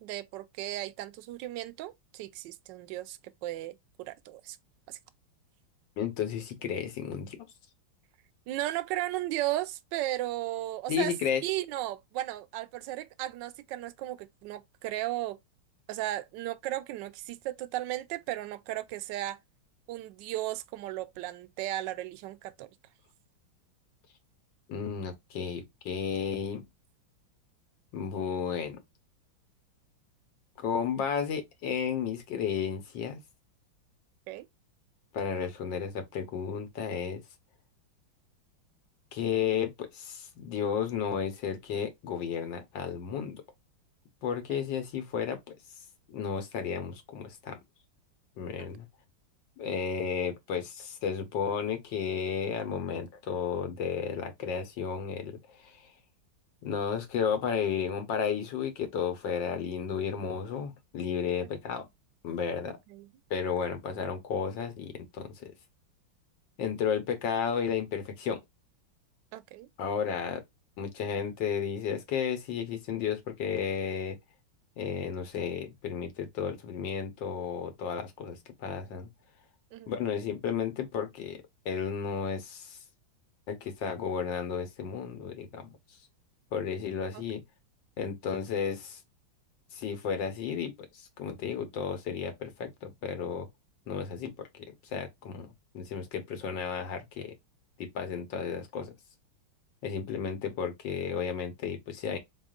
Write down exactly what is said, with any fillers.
de por qué hay tanto sufrimiento, sí existe un Dios que puede curar todo eso. Así. Entonces sí crees en un Dios. No, no creo en un Dios, pero, o Sí, sea, sí crees. sí, no. Bueno, al por ser agnóstica no es como que no creo, o sea, no creo que no exista totalmente, pero no creo que sea un Dios como lo plantea la religión católica. Mm, ok, ok. Bueno, con base en mis creencias, ¿Ok? para responder esa pregunta es que, pues, Dios no es el que gobierna al mundo. Porque si así fuera, pues, no estaríamos como estamos, ¿verdad? Eh, pues se supone que al momento de la creación Él nos creó para vivir en un paraíso y que todo fuera lindo y hermoso, libre de pecado, ¿verdad? Ok. Pero bueno, pasaron cosas y entonces entró el pecado y la imperfección. Ok. Ahora, mucha gente dice, es que sí existe un Dios porque, eh, no sé, permite todo el sufrimiento, todas las cosas que pasan. Ujú. Bueno, es simplemente porque él no es el que está gobernando este mundo, digamos, por decirlo Ok. así. Entonces, si fuera así, y pues, como te digo, todo sería perfecto, pero no es así porque, o sea, como decimos que persona va a dejar que te pasen todas esas cosas. Es simplemente porque, obviamente, y pues sí hay.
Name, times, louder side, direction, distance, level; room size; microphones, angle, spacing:
voice 1, 0.0-4.6 4.9-5.0 8.5-11.1 11.4-15.4 15.9-19.4 19.9-22.7 34.3-34.5 44.5-44.7 48.6-48.7 62.9-63.1 69.3-69.7 79.7-80.0 87.1-87.2, right 15 dB, 75° right, 1.1 m, -35 dB
voice 2, 6.0-7.4 10.9-11.4 24.7-26.6 27.9-28.8 30.6-33.2 35.1-37.2 39.1-43.4 44.2-45.5 46.1-47.6 48.4-48.9 49.6-55.9 56.6-61.9 62.2-62.8 63.3-65.5 66.6-68.4 69.8-70.4 70.8-74.2 74.8-79.1 79.9-81.4 81.6-82.8 83.5-85.7 86.5-87.4 88.0-89.0 89.7-93.5 93.9-94.5 94.9-97.3 97.8-98.9 99.8-102.2, left 7 dB, 70° left, 1.7 m, -33 dB
4.1 x 3.5 x 2.4 m
omnidirectional pair, 2.2 m